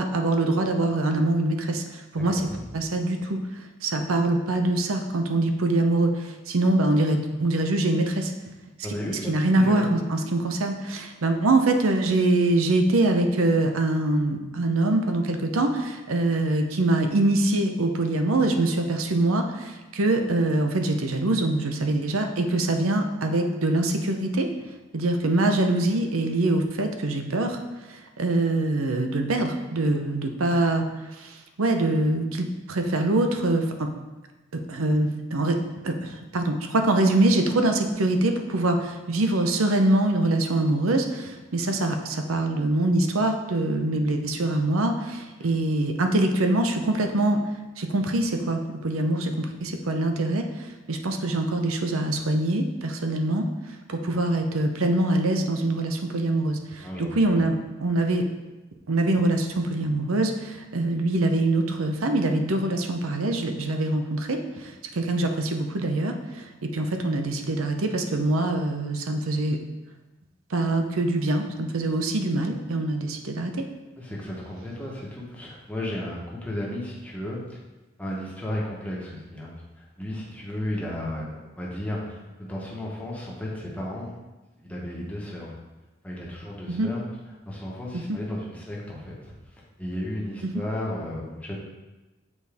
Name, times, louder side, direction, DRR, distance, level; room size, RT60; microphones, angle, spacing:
voice 1, 0.0-2.4 2.7-3.4 3.8-8.3 9.3-24.5 24.9-27.6 28.2-30.9 31.2-33.9 34.5-35.6 35.8-47.4 47.8-53.5 53.9-58.3 58.9-69.6 70.5-73.6 86.7-86.9 88.1-88.2, right 2 dB, 85° right, 5 dB, 0.7 m, -24 dB
voice 2, 2.2-2.6 8.8-9.9 56.8-57.4 74.0-77.4 78.0-84.1 84.6-85.5 86.0-87.0 87.4-91.6, left 1 dB, 5° left, -5 dB, 1.1 m, -34 dB
7.0 x 4.3 x 3.5 m, 1.1 s
head